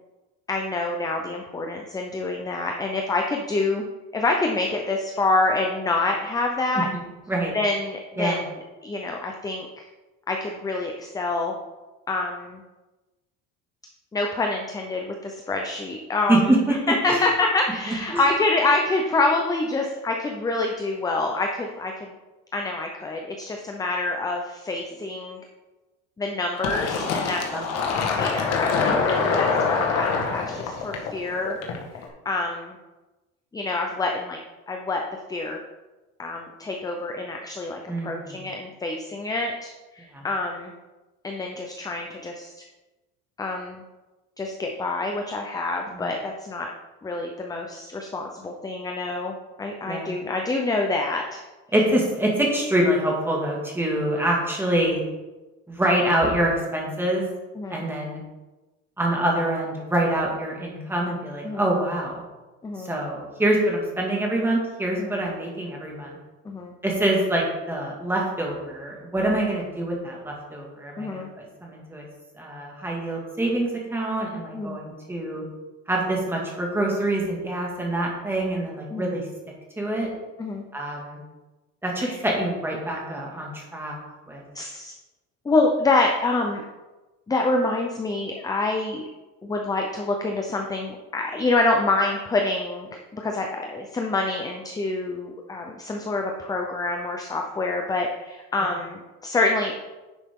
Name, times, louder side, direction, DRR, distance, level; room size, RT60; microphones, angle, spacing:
voice 1, 0.5-3.8 4.1-6.9 7.5-8.4 8.8-9.9 10.3-11.5 12.1-12.6 14.1-16.5 16.9-22.1 22.5-25.4 26.2-27.4 28.2-31.6 32.2-32.7 33.5-34.4 34.7-35.0 35.3-35.6 36.2-40.7 41.2-42.6 43.4-43.8 44.4-46.7 47.0-51.4 57.6-57.8 61.4-61.7 62.6-62.9 65.0-65.1 66.4-66.7 69.2-69.4 71.0-71.3 74.5-74.8 78.9-79.1 80.4-80.6 82.0-82.1 84.5-84.9 85.4-86.6 87.3-89.0 89.4-99.7, left 2 dB, 10° left, 2 dB, 0.6 m, -26 dB
voice 2, 16.3-17.2 17.9-18.2 27.5-27.6 37.9-38.3 40.1-40.2 45.9-46.1 49.8-50.1 51.7-55.0 55.7-57.2 57.7-58.2 59.0-62.2 62.8-66.2 66.8-72.1 72.4-75.4 75.9-79.2 79.8-80.1 80.7-81.2 81.8-84.0 84.3-84.4, right 1 dB, 5° right, -2 dB, 2.0 m, -25 dB
Fill (with liquid), 26.6-32.0, left 5 dB, 55° left, 1.6 m, -25 dB
10.5 x 6.9 x 3.7 m, 1.1 s
cardioid pair, 155°, 31 cm